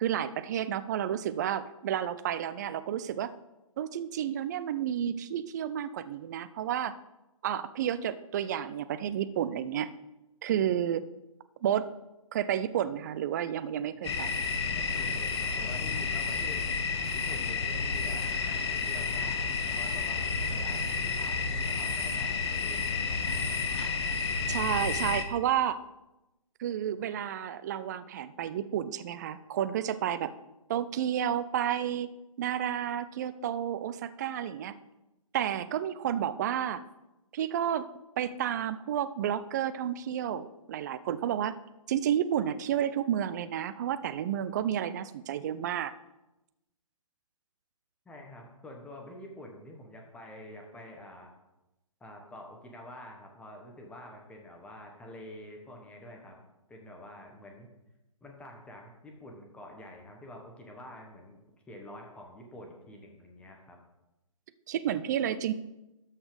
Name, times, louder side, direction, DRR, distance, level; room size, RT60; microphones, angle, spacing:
voice 1, 0.0-3.3 3.8-6.9 7.4-9.9 10.4-11.0 11.6-11.9 12.3-14.4 24.5-25.8 26.6-30.3 30.7-32.1 32.4-34.8 35.3-36.8 37.3-37.9 38.2-41.5 41.9-45.9 64.7-65.5, right 10 dB, 30° right, 13 dB, 0.5 m, -31 dB
sound 1, 14.0-25.2, left 5 dB, 45° left, 1.3 m, -31 dB
voice 2, 14.7-16.6 17.1-23.4 48.0-51.3 52.0-56.4 56.7-57.7 58.2-63.8, left 1 dB, 5° left, 1 dB, 1.4 m, -48 dB
13.0 x 5.7 x 5.2 m, 0.96 s
figure-of-eight pair, 140°, 18 cm